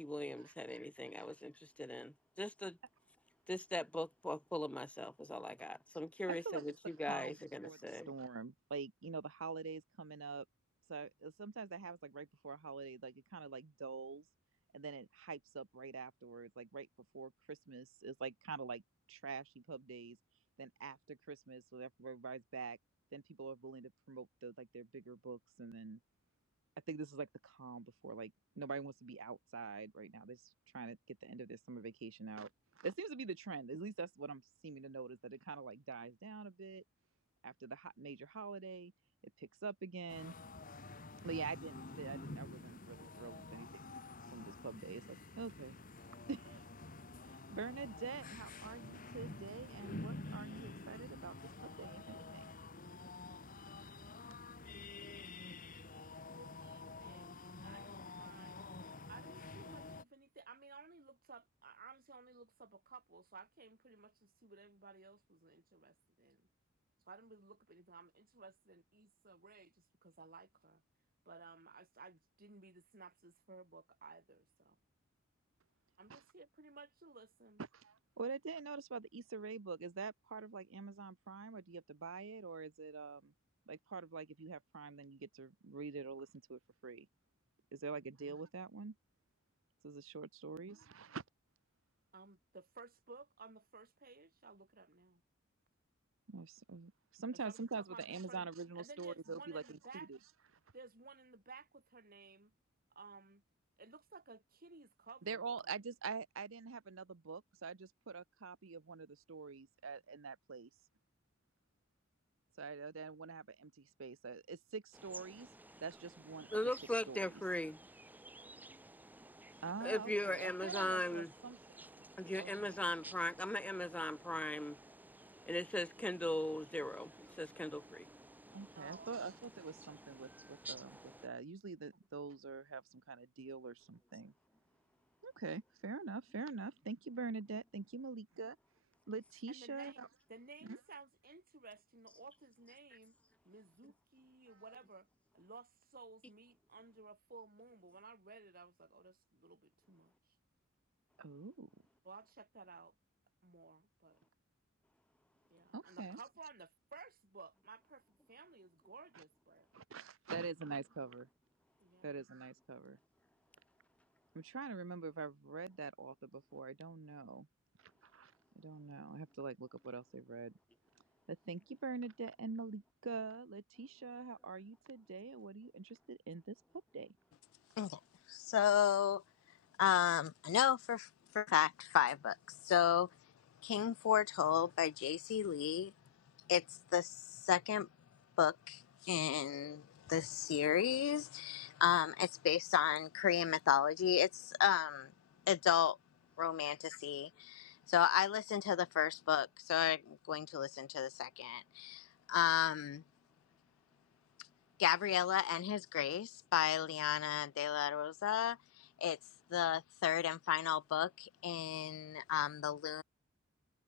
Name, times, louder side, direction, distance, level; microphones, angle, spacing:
voice 1, 0.0-2.8 3.5-8.1 116.5-117.8 119.8-121.3 122.2-124.8 125.5-128.1, left 1 dB, 5° left, 1.0 m, -40 dB
voice 2, 6.3-7.4 7.6-10.4 10.9-14.2 14.7-16.9 17.1-18.8 19.1-20.2 20.6-22.8 23.1-26.0 26.9-30.4 30.7-32.5 32.8-36.8 37.4-38.9 39.4-40.3 41.2-43.9 44.3-45.8 46.3-46.6 47.5-51.4 51.8-52.5 76.1-76.2 77.7-83.3 83.7-87.1 87.7-88.9 89.8-91.2 96.3-100.2 105.2-110.7 112.6-115.5 115.8-116.7 117.1-117.3 119.6-121.6 122.4-122.8 128.5-134.3 135.2-138.6 139.1-140.1 140.7-140.8 151.2-151.7 155.7-156.2 159.1-159.2 159.7-161.3 162.0-163.0 164.3-167.5 168.0-170.5 171.3-176.6 176.9-177.1, right 4 dB, 75° right, 0.8 m, -45 dB
sound 1, 40.1-60.0, left 3 dB, 45° left, 2.3 m, -50 dB
voice 3, 56.3-58.7 59.1-66.5 67.1-70.8 71.3-74.8 76.0-77.6 88.0-88.2 90.5-90.9 92.1-95.2 97.3-98.4 98.7-100.1 100.7-102.5 103.0-103.4 103.8-105.7 128.7-129.4 139.5-140.0 140.3-143.1 143.4-145.1 145.3-150.1 152.0-152.9 153.4-154.2 155.5-159.7 161.8-162.2, right 4 dB, 45° right, 4.1 m, -56 dB
sound 2, 114.9-131.3, right 2 dB, 10° right, 2.1 m, -55 dB
voice 4, 178.3-179.2 179.8-181.1 181.3-182.4 182.6-183.1 183.6-185.9 186.5-186.6 186.9-187.2 187.4-187.9 188.4-195.1 195.5-196.0 196.4-203.0 204.8-208.6 209.0-209.2 209.5-213.0, left 10 dB, 85° left, 0.3 m, -32 dB
head